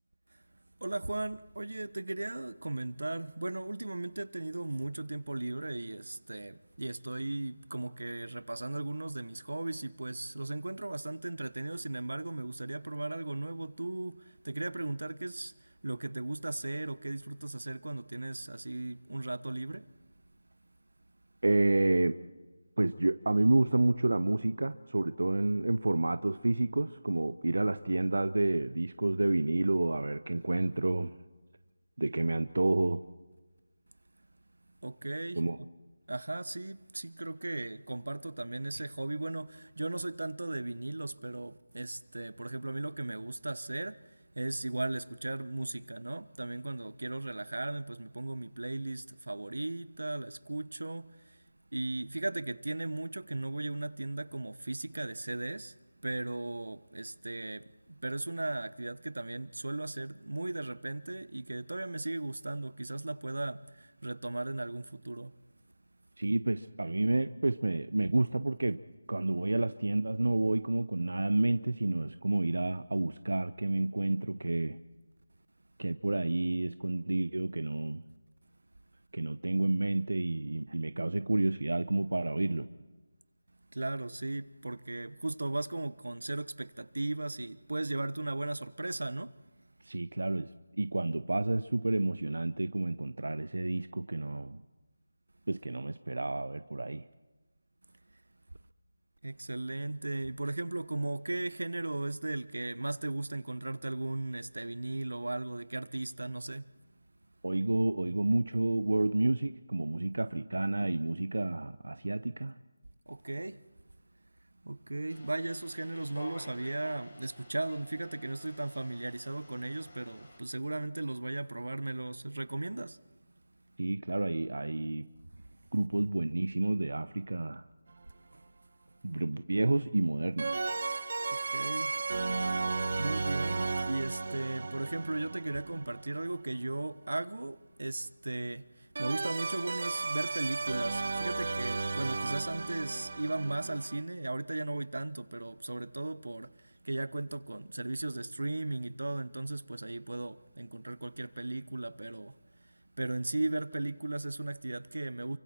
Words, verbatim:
Hola Juan, oye, te quería comentar, bueno, últimamente he tenido mucho tiempo libre y este, y estoy como que repasando algunos de mis hobbies y pues los encuentro bastante entretenidos, sin embargo, me gustaría probar algo nuevo. Tú, te quería preguntar qué es lo que te gusta hacer o qué disfrutas hacer cuando tienes así un rato libre. Eh, pues yo, a mí me gusta mucho la música, sobre todo en, en formatos físicos, como ir a las tiendas de discos de vinilo a ver qué encuentro, de qué me antojo, Ok, como... ajá, sí, sí creo que comparto también ese hobby. Bueno, yo no soy tanto de vinilos, pero este, por ejemplo, a mí lo que me gusta hacer es igual escuchar música, ¿no? También cuando quiero relajarme, pues me pongo mi playlist favorita, la escucho. Y fíjate que tiene mucho que no voy a una tienda como física de C Ds, pero este, pero es una actividad que también suelo hacer muy de repente y que todavía me sigue gustando. Quizás la pueda retomar en algún futuro. Sí, pues a mí me, pues me, me gusta porque cuando voy a las tiendas no voy como con nada en mente, sino es como ir a, a buscar qué me encuentro, qué, qué hay por ahí escondido que no, que no tengo en mente y, y me cause curiosidad como para oírlo. Claro, sí, porque justo vas como con cero expectativas y puedes llevarte una buena sorpresa, ¿no? Sí, claro, es- y cuando pasa es súper emocionante como encontrar ese disco que no, pues que no me esperaba ver por ahí. Excelente. Y por ejemplo, como qué género es del que más te gusta encontrarte algún este vinilo o algo, de qué artista, no sé. Oigo, oigo mucho world music, como música africana y música asiática. Ok, ok. Vaya, esos géneros no los había escuchado. Fíjate que no estoy tan familiarizado con ellos, pero pues seguramente los vaya a probar. ¿Me los recomiendas? Sí, claro, hay, hay grupos buenísimos de África, gru- viejos y modernos. Ok. Muy bien. Y este, por ejemplo, yo te quería compartir algo que yo hago. Este, me gusta mucho, bueno, es ver películas. Fíjate que, bueno, quizás antes iba más al cine, ahorita ya no voy tanto, pero sobre todo por que ya cuento con servicios de streaming y todo, entonces pues ahí puedo encontrar cualquier película, pero, pero en sí ver películas es una actividad que me gusta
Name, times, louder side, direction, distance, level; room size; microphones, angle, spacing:
voice 1, 0.8-15.5 15.8-19.9 34.8-35.7 36.1-44.0 44.3-51.4 51.7-55.7 56.0-65.3 83.7-89.4 99.2-106.7 113.1-113.6 114.6-123.0 126.0-126.1 128.3-128.4 131.3-132.0 133.0-152.3 153.0-155.4, right 2 dB, 85° right, 1.0 m, -36 dB
voice 2, 21.4-22.2 22.8-31.1 32.0-33.0 35.4-35.6 66.2-68.8 69.1-74.8 75.8-78.0 79.1-82.7 89.8-90.5 90.8-94.6 95.5-97.0 107.4-112.6 123.8-125.1 125.7-127.6 129.0-130.6, right 2 dB, 65° right, 0.7 m, -29 dB
sound 1, 115.1-120.4, left 1 dB, 35° left, 4.6 m, -52 dB
sound 2, 127.9-128.0 130.4-136.4 139.0-144.0, right 3 dB, 35° right, 1.2 m, -34 dB
29.0 x 24.5 x 4.4 m
figure-of-eight pair, 180°, 0 cm